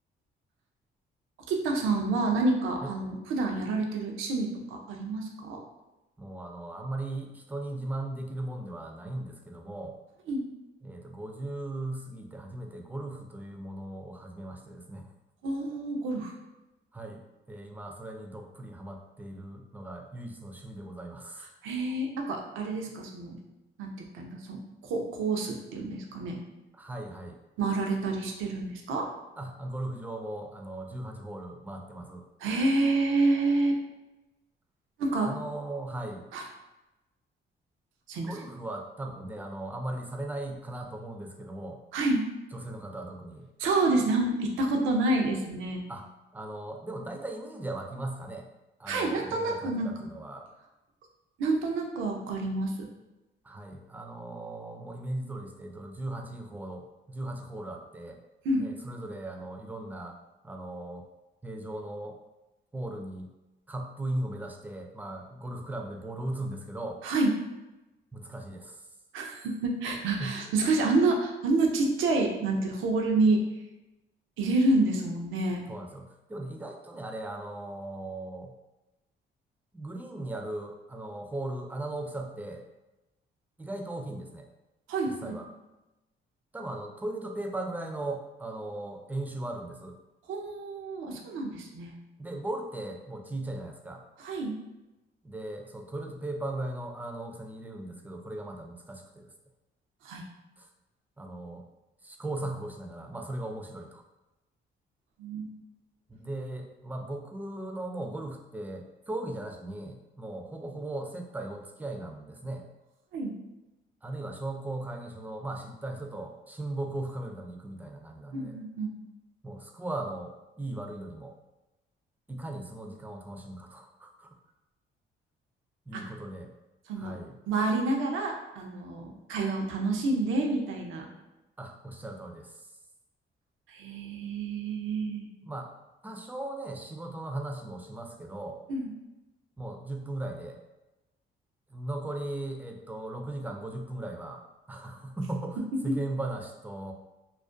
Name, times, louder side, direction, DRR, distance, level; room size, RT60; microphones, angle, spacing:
voice 1, 1.5-5.6 10.3-10.4 15.4-16.3 21.6-23.4 23.8-26.4 27.6-29.1 32.4-33.8 35.0-35.3 36.3-36.4 38.1-38.3 41.9-42.2 43.6-45.8 48.9-49.9 51.4-52.7 58.4-58.7 67.0-67.3 69.1-73.4 74.4-75.6 84.9-85.3 90.3-92.0 94.2-94.6 100.0-100.2 105.2-105.5 113.1-113.3 118.3-118.9 125.9-126.0 126.9-127.1 127.5-131.1 133.7-135.3 138.7-138.9 145.9-146.0, right 2 dB, 85° right, 1 dB, 0.5 m, -28 dB
voice 2, 6.2-10.0 10.8-15.1 16.9-21.5 26.8-27.4 29.4-32.2 35.2-36.2 38.2-41.8 42.5-43.5 45.9-46.1 46.3-48.5 48.8-50.5 53.4-58.2 58.6-60.1 60.4-61.1 61.4-62.2 62.7-63.3 63.7-67.0 68.1-68.9 70.2-70.3 75.7-78.5 79.7-82.6 83.6-84.5 85.2-85.5 86.5-90.0 92.2-94.0 95.2-99.3 100.6-100.7 101.2-101.6 102.0-104.0 106.2-112.7 114.0-118.6 119.4-121.3 122.3-124.3 125.9-126.5 127.0-127.4 131.6-132.7 135.4-135.7 136.0-138.6 139.6-140.6 141.7-144.4 144.7-146.9, right 1 dB, 10° right, 3 dB, 0.3 m, -38 dB
2.4 x 2.1 x 2.4 m, 1.0 s
cardioid pair, 90°, 20 cm